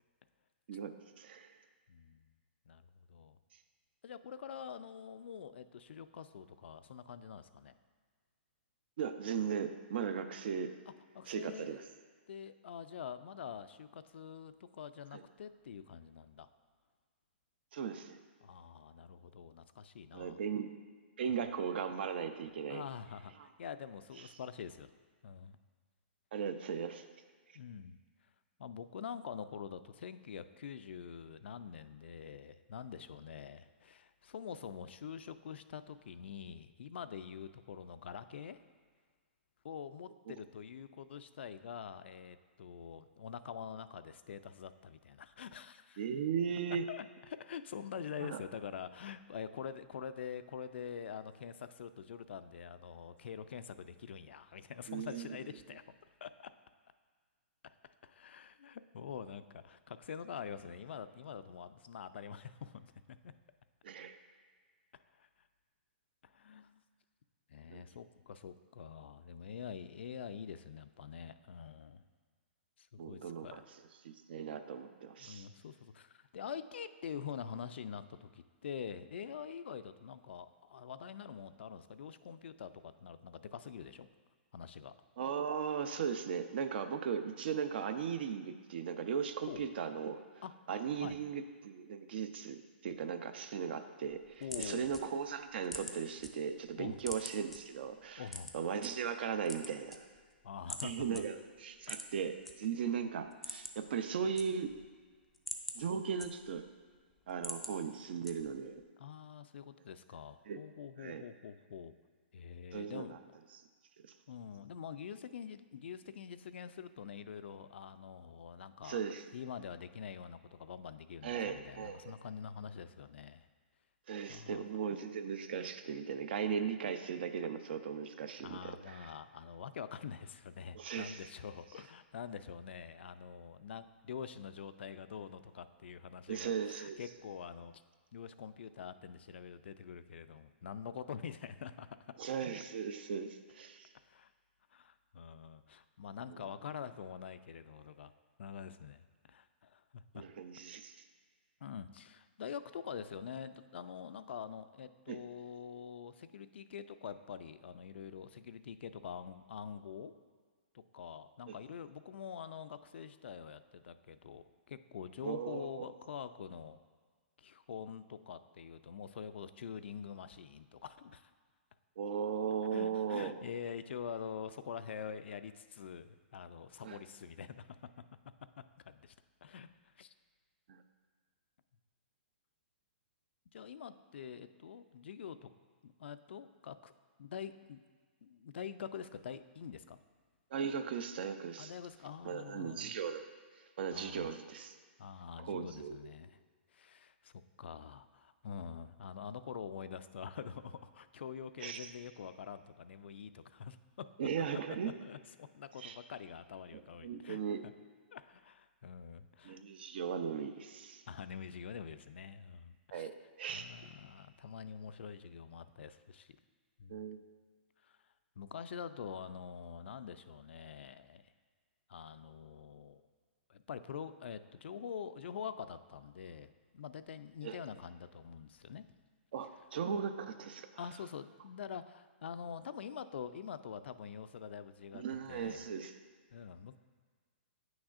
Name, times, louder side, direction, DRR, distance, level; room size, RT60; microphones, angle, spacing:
voice 1, 0.7-1.5 9.0-10.8 11.3-11.8 15.1-15.2 17.7-18.2 20.1-20.7 21.2-22.8 26.3-27.0 46.0-46.8 48.3-48.4 54.9-55.4 63.8-64.2 67.7-67.8 73.0-73.6 74.0-75.5 85.2-90.2 90.7-98.2 98.5-100.0 100.8-104.7 105.7-106.7 107.3-108.8 110.5-110.6 111.0-111.2 112.7-113.2 118.8-119.2 121.2-122.1 124.1-129.1 130.7-131.2 136.3-137.0 142.2-143.9 150.1-150.9 155.1-155.2 161.5-161.6 165.2-165.9 172.0-173.3 176.8-177.0 180.7-180.8 190.5-191.7 192.2-193.3 193.8-194.7 195.4-196.0 201.6-201.9 204.2-204.9 205.8-206.0 206.7-207.6 209.4-211.0 212.9-213.7 216.9-217.2 227.4-227.6 229.3-230.7 234.9-235.9, right 7 dB, 60° right, 9 dB, 0.5 m, -37 dB
voice 2, 1.9-2.3 2.7-2.8 3.1-3.4 4.0-7.8 11.1-11.8 12.3-16.5 18.4-20.4 22.7-24.9 25.2-25.6 27.5-28.0 28.6-38.6 39.6-46.0 46.9-55.8 56.2-56.5 57.6-62.9 63.2-63.3 65.2-65.3 66.3-66.8 67.5-72.0 72.8-73.6 75.2-84.1 84.5-84.9 89.5-89.6 90.4-90.5 91.0-91.2 94.4-94.9 96.8-97.0 98.2-98.6 100.4-101.2 109.0-111.9 112.3-113.1 114.3-119.1 119.3-123.5 124.3-124.6 128.4-137.7 138.1-141.9 144.1-144.3 144.7-148.1 148.4-150.2 151.6-160.1 160.7-166.8 167.4-171.3 172.7-177.9 178.9-179.1 179.4-179.7 180.0-180.1 183.5-185.5 185.8-186.9 187.2-187.8 188.2-190.0 191.6-192.9 193.9-194.3 195.0-196.4 196.7-203.8 204.8-207.7 208.1-209.6 211.1-213.1 213.5-216.4 216.8-217.1 217.8-218.0 218.4-221.2 221.9-223.1 223.5-228.8 230.8-235.0 235.3-235.7 236.3-236.8, left 7 dB, 70° left, 12 dB, 0.3 m, -45 dB
sound 1, 94.1-96.3 96.7-97.6 98.3-98.9 99.3-100.3 100.7-100.9 101.1-101.2 101.8-102.5 102.9-103.0 103.3-103.9 104.2-104.8 105.2-106.7 107.1-107.7 108.2-108.7, left 1 dB, ahead, 0.4 m, -44 dB
9.4 x 6.1 x 2.4 m, 1.5 s
hypercardioid pair, 145°, 6 cm